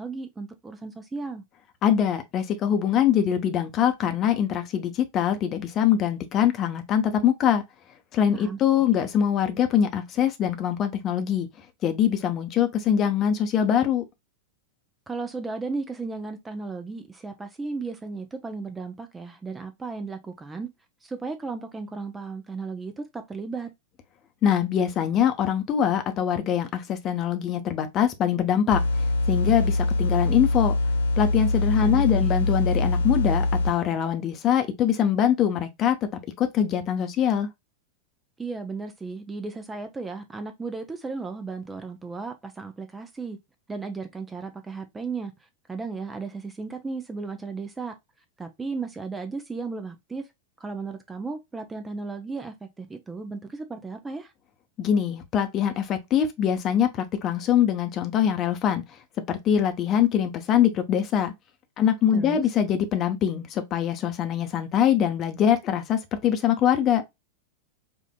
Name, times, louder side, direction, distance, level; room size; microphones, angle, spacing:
voice 1, 0.0-1.4 8.3-8.6 15.1-20.7 21.0-23.7 31.8-32.3 38.4-43.4 43.7-45.3 45.7-48.0 48.4-50.3 50.6-54.3 62.1-62.5, right 4 dB, 15° right, 0.5 m, -35 dB
voice 2, 1.8-7.6 8.1-11.5 11.8-14.0 24.4-28.8 29.3-30.7 31.2-36.0 36.4-37.5 54.8-58.8 59.3-61.3 61.8-67.0, left 9 dB, 30° left, 0.8 m, -23 dB
sound 1, 28.7-33.7, left 2 dB, 65° left, 0.7 m, -23 dB
4.9 x 2.5 x 2.2 m
figure-of-eight pair, 90°, 0 cm